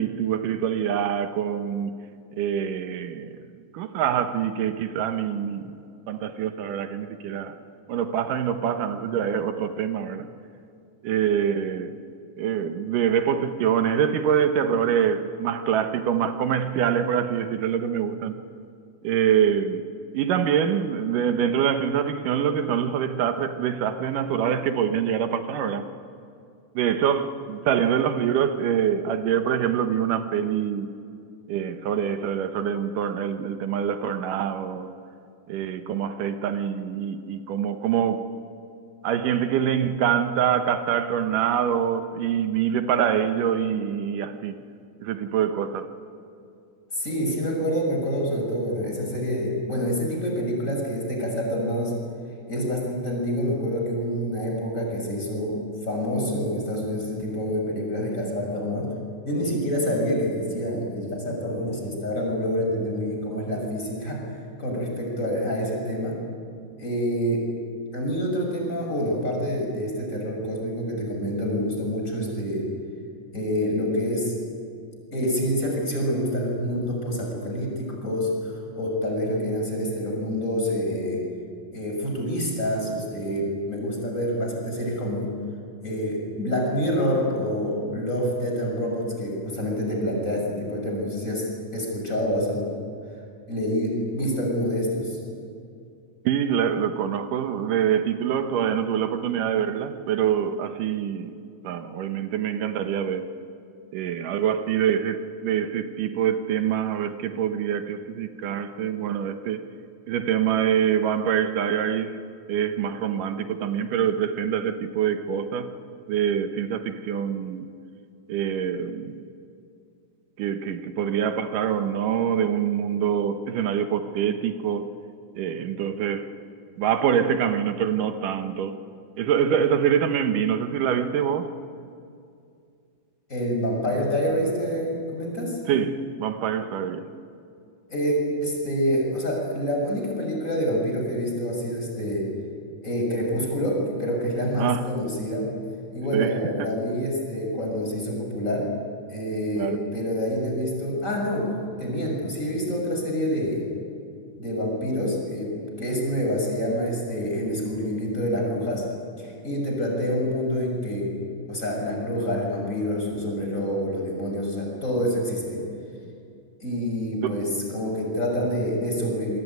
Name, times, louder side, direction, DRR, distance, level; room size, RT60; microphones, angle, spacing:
voice 1, 0.0-1.9 2.3-3.4 3.7-5.7 6.1-7.6 7.9-10.3 11.0-12.0 12.4-18.4 19.0-19.9 20.1-25.9 26.8-30.9 31.5-34.9 35.5-38.3 39.0-44.6 45.0-45.9 96.3-101.3 101.6-103.3 103.9-109.6 110.1-112.2 112.5-115.7 116.1-117.7 118.3-119.2 120.4-124.9 125.4-126.3 126.8-128.8 129.2-131.5 135.7-137.1 144.6-144.8 146.1-146.7 149.6-149.8 167.2-167.3, right 8 dB, 85° right, 9 dB, 2.7 m, -25 dB
voice 2, 46.9-52.0 52.5-58.9 59.3-64.2 64.6-66.2 66.8-67.5 67.9-72.7 73.3-74.4 75.1-81.3 81.7-85.3 85.8-92.7 93.5-95.2 133.3-135.6 137.9-142.3 142.8-145.5 145.9-148.7 149.1-151.5 151.8-153.7 154.4-158.9 159.2-161.2 161.5-165.6 166.6-169.4, equal, 20° left, -1 dB, 6.4 m, -27 dB
27.5 x 22.5 x 9.4 m, 2.4 s
omnidirectional pair, 3.7 m